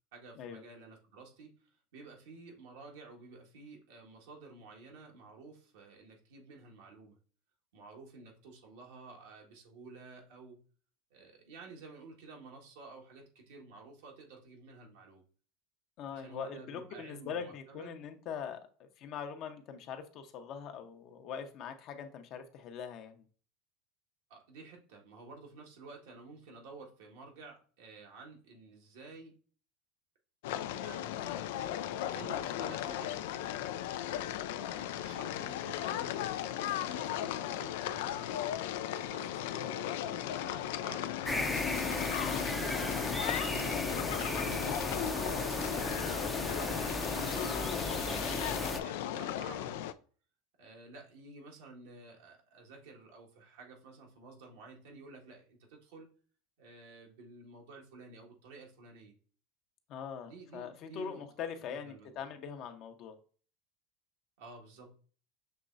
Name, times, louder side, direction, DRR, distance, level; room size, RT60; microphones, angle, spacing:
voice 1, 0.1-7.2 7.7-10.6 11.1-15.2 16.1-18.0 24.3-29.3 30.7-31.6 32.0-33.3 34.9-38.4 38.9-41.7 42.3-43.2 44.1-49.8 50.6-56.1 56.6-59.2 60.2-61.2 61.6-62.2 64.4-64.9, right 3 dB, 75° right, 0 dB, 1.6 m, -52 dB
voice 2, 16.0-23.3 34.4-35.0 59.9-63.2, left 7 dB, 55° left, 6 dB, 0.8 m, -42 dB
sound 1, 30.4-49.9, left 11 dB, 75° left, 0.3 m, -36 dB
sound 2, 41.3-48.8, left 2 dB, 5° left, 0.6 m, -35 dB
6.6 x 3.0 x 2.5 m, 0.41 s
hypercardioid pair, 95°, 0 cm